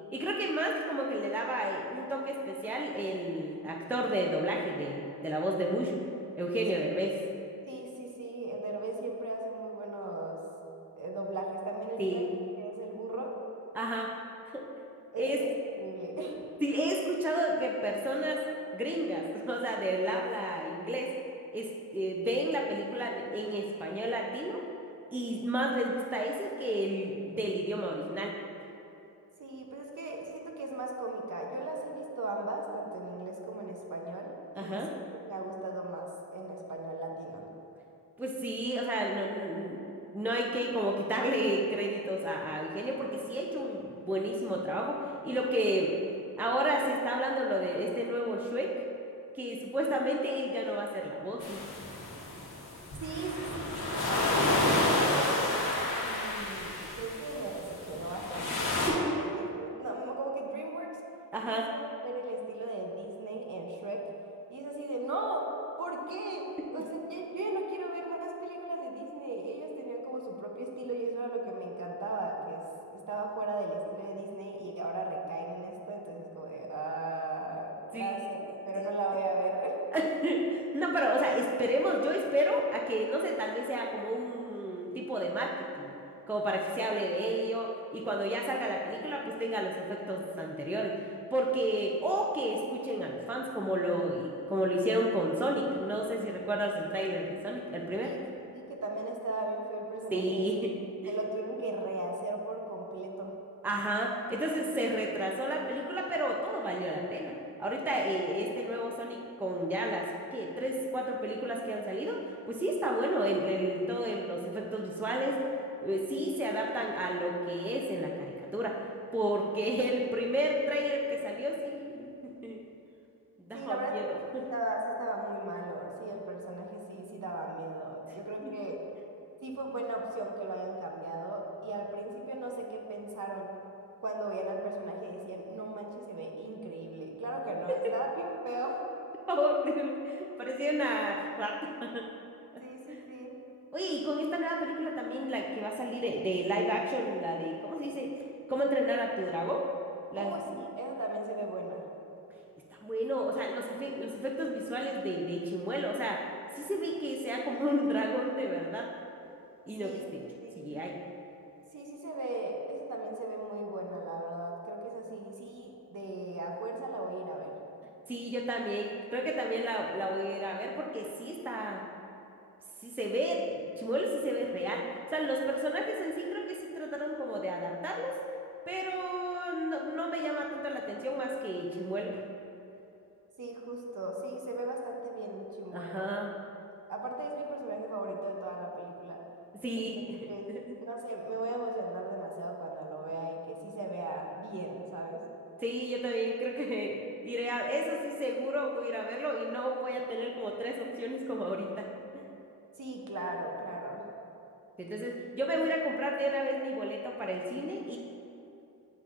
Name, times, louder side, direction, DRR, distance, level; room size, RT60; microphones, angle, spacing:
voice 1, 0.1-6.0 6.4-7.2 12.0-12.2 13.7-14.1 14.4-14.6 15.2-15.4 16.6-18.4 18.7-21.1 21.5-24.6 25.1-28.3 34.5-34.9 38.2-39.8 40.1-45.9 46.4-48.7 49.4-51.6 58.9-59.4 61.3-61.7 77.9-78.2 79.9-85.9 86.3-98.1 100.1-100.7 101.0-101.1 103.6-107.3 107.6-115.4 115.8-118.8 119.1-122.6 123.4-124.4 128.4-128.5 137.7-137.8 139.3-142.1 142.9-143.0 143.7-148.1 148.5-149.7 150.1-150.3 152.8-156.2 156.5-158.9 159.7-160.2 160.6-161.0 168.1-171.8 172.8-174.9 175.1-178.2 178.7-182.2 185.7-186.3 189.6-190.8 195.6-197.0 197.2-202.0 204.8-208.0, right 1 dB, 5° right, -1 dB, 0.5 m, -32 dB
voice 2, 7.7-10.4 11.0-12.2 12.6-13.3 15.1-15.5 15.8-16.5 29.4-37.5 53.0-60.9 61.5-64.0 64.5-65.5 65.8-72.6 72.9-79.8 98.0-98.2 98.5-100.5 101.1-103.4 123.5-124.0 124.5-128.8 129.4-133.5 134.0-138.8 142.6-143.4 150.1-151.9 159.8-160.1 160.4-160.7 161.7-167.5 183.4-186.1 186.9-189.2 189.7-189.9 190.3-190.5 190.8-195.2 202.8-204.1, right 2 dB, 55° right, 1 dB, 0.8 m, -37 dB
sound 1, 51.4-58.9, left 1 dB, 85° left, 1.4 m, -31 dB
8.3 x 5.6 x 2.5 m, 2.7 s
wide cardioid pair, 100°, 37 cm